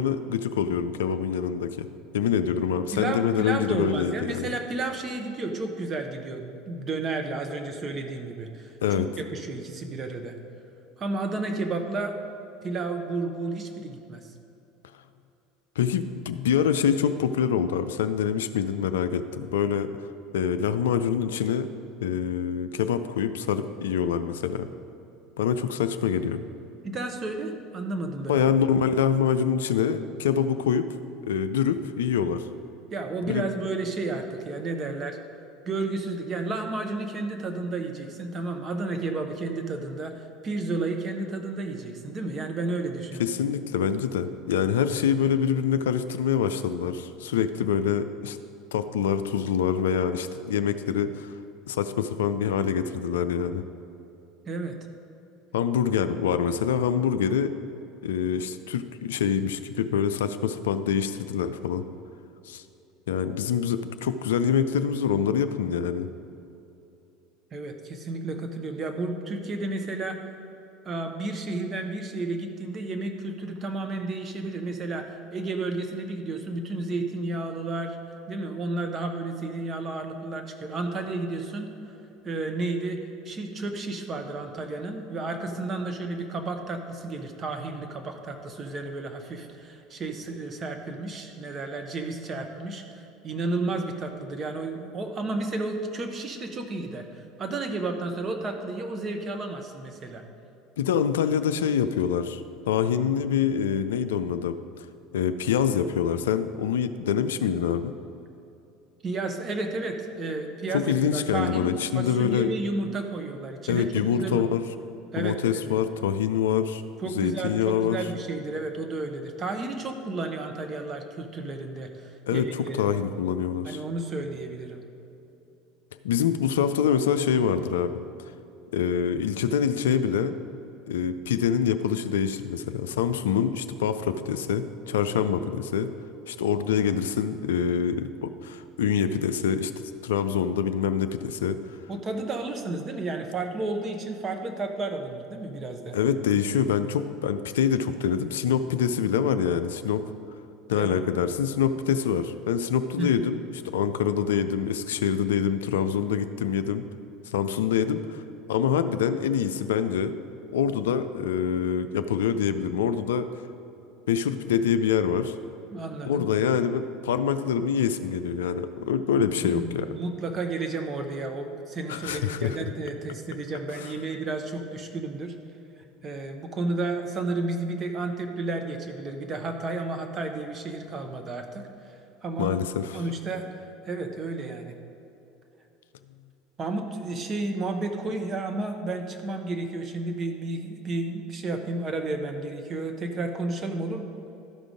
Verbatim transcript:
gıcık oluyorum kebabın yanındaki. Yemin ediyorum abi. Sen pilav, demeden pilav da olmaz ya. Yani. Mesela pilav şeye gidiyor. Çok güzel gidiyor. Dönerle az önce söylediğim gibi. Evet. Çok yakışıyor ikisi bir arada. Ama Adana kebapla pilav, bulgur hiçbiri gitmez. Peki bir ara şey çok popüler oldu abi. Sen denemiş miydin merak ettim. Böyle e, lahmacunun içine e, kebap koyup sarıp yiyorlar mesela. Bana çok saçma geliyor. Bir daha söyle. Anlamadım ben. Bayağı normal lahmacunun içine kebabı koyup e, dürüp yiyorlar. Ya o biraz böyle şey artık ya ne derler? Görgüsüzlük. Yani lahmacunu kendi tadında yiyeceksin. Tamam, Adana kebabı kendi tadında, pirzolayı kendi tadında yiyeceksin değil mi? Yani ben öyle düşünüyorum. Kesinlikle bence de. Yani her şeyi böyle birbirine karıştırmaya başladılar. Sürekli böyle işte tatlılar, tuzlular veya işte yemekleri saçma sapan bir hale getirdiler yani. Evet. Hamburger var mesela. Hamburgeri e, işte Türk şeyiymiş gibi böyle saçma sapan değiştirdiler falan. Yani bizim çok güzel yemeklerimiz var. Onları yapın yani. Evet, kesinlikle katılıyorum. Ya bu Türkiye'de mesela bir şehirden bir şehire gittiğinde yemek kültürü tamamen değişebilir. Mesela Ege bölgesine bir gidiyorsun, bütün zeytinyağlılar, değil mi? Onlar daha böyle zeytinyağlı ağırlıklılar çıkıyor. Antalya'ya gidiyorsun, e, neydi? Şi, çöp şiş vardır Antalya'nın ve arkasından da şöyle bir kabak tatlısı gelir. Tahinli kabak tatlısı, üzerine böyle hafif şey serpilmiş, ne derler, ceviz çarpılmış. İnanılmaz bir tatlıdır. Yani o, o ama mesela o çöp şiş de çok iyi gider. Adana kebaptan sonra o tatlıyı, o zevki alamazsın mesela. Bir de Antalya'da şey yapıyorlar. Tahinli bir e, neydi onun adı? E, piyaz yapıyorlar. Sen onu denemiş miydin abi? Piyaz, evet evet. E, piyaz çok ilginç geldi bana. İçinde böyle bir yumurta koyuyorlar. İçine evet, yumurta var. Domates evet. var, tahin var, çok zeytinyağı güzel, çok var. Çok güzel bir şeydir, evet, o da öyledir. Tahini çok kullanıyor Antalyalılar kültürlerinde. Evet, yemekleri. Çok tahin kullanıyorlar. Hani onu söyleyebilirim. Bizim bu tarafta da mesela şey vardır abi. Ee, ilçeden ilçeye bile e, pidenin yapılışı değişir mesela. Samsun'un işte Bafra pidesi, Çarşamba pidesi, işte Ordu'ya gelirsin e, Ünye pidesi, işte Trabzon'da bilmem ne pidesi. O tadı da alırsınız değil mi? Yani farklı olduğu için farklı tatlar alınır değil mi biraz da? Evet, değişiyor. Ben çok ben pideyi de çok denedim. Sinop pidesi bile var yani. Sinop ne alaka dersin? Sinop pidesi var. Ben Sinop'ta da yedim. İşte Ankara'da da yedim, Eskişehir'de de yedim, Trabzon'da gittim yedim, Samsun'da yedim. Ama harbiden en iyisi bence Ordu'da e, yapılıyor diyebilirim. Ordu'da meşhur pide diye bir yer var. Anladım. Orada yani parmaklarımı yiyesim geliyor yani. Böyle bir şey yok yani. Mutlaka geleceğim orada ya. O senin söylediklerini test edeceğim. Ben yemeğe biraz çok düşkünümdür. Ee, bu konuda sanırım bizi bir tek Antepliler geçebilir. Bir de Hatay, ama Hatay diye bir şehir kalmadı artık. Ama maalesef. Sonuçta evet öyle yani. Mahmut şey muhabbet koy ya, ama ben çıkmam gerekiyor şimdi, bir, bir, bir şey yapayım, ara vermem gerekiyor. Tekrar konuşalım olur mu?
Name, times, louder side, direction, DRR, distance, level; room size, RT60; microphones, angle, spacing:
voice 1, 0.0-1.9 2.1-4.5 8.8-9.1 15.8-19.9 20.3-21.7 22.0-24.7 25.4-26.4 28.3-30.9 31.3-32.5 33.3-33.5 43.2-48.4 48.7-51.3 51.7-53.6 55.5-57.6 58.0-61.9 62.5-62.6 63.1-66.1 100.8-104.8 105.1-107.9 110.7-112.5 113.7-114.6 115.2-116.8 117.1-118.0 122.3-123.8 126.0-127.9 128.7-130.3 130.9-135.9 136.3-139.7 140.0-141.8 145.9-150.0 150.7-153.4 153.6-156.8 157.3-158.2 158.5-160.1 160.5-163.2 164.1-165.3 166.0-169.9 171.9-172.6 173.8-173.9 182.4-183.0, left 8 dB, 75° left, 11 dB, 0.3 m, -25 dB
voice 2, 2.9-10.4 11.0-12.2 12.6-14.3 26.8-28.5 32.9-35.2 35.6-43.2 54.5-54.8 67.5-70.2 70.8-78.0 78.3-82.0 82.2-100.2 109.0-114.5 115.1-115.8 117.0-122.9 123.6-124.8 141.9-146.0 150.7-151.0 153.0-153.1 165.7-166.3 169.4-175.3 176.0-181.9 182.2-182.6 182.9-184.7 186.6-194.0, right 2 dB, 35° right, 5 dB, 1.0 m, -32 dB
12.5 x 5.1 x 4.9 m, 2.9 s
figure-of-eight pair, 70°, 0 cm